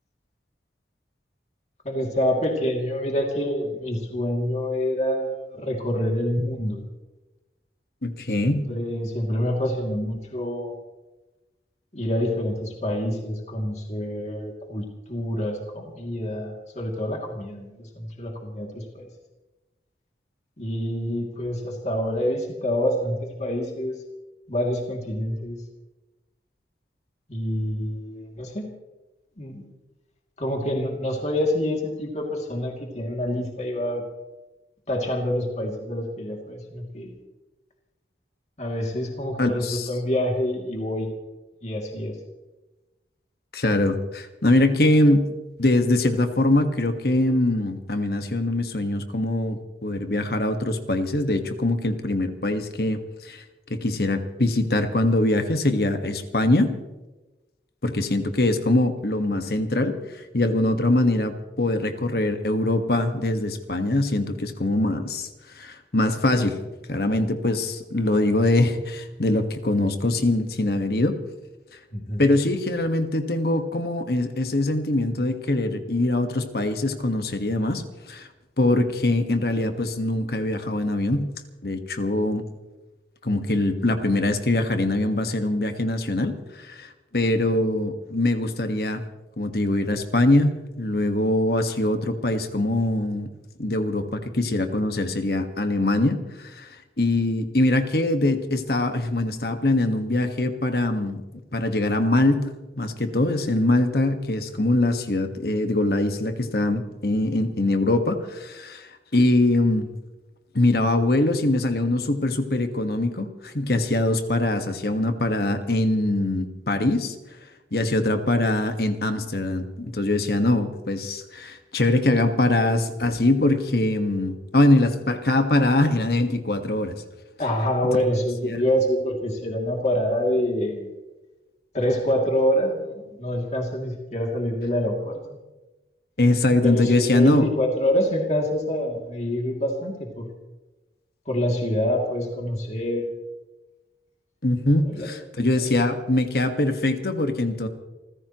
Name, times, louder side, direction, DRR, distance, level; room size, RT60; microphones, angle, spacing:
voice 1, 1.8-6.8 8.3-10.7 11.9-19.1 20.6-24.0 24.5-25.6 27.3-28.7 29.4-29.6 30.4-34.0 34.9-37.2 38.6-41.1 41.6-42.2 71.9-72.3 127.4-130.9 131.7-135.2 136.6-140.3 141.3-143.1 144.9-145.1 145.5-145.8, left 1 dB, 40° left, 0 dB, 2.6 m, -26 dB
voice 2, 8.0-8.7 39.4-39.9 43.5-45.3 45.6-53.4 53.7-56.7 57.8-59.9 60.3-65.3 65.5-66.6 66.9-71.2 72.2-78.3 78.6-81.3 81.6-82.4 83.2-89.0 89.4-93.3 93.6-96.7 97.0-101.2 101.5-109.9 110.5-117.1 117.7-127.0 128.5-128.6 136.2-137.5 144.4-147.7, left 1 dB, 60° left, 7 dB, 1.6 m, -23 dB
28.5 x 15.5 x 3.1 m, 1.1 s
head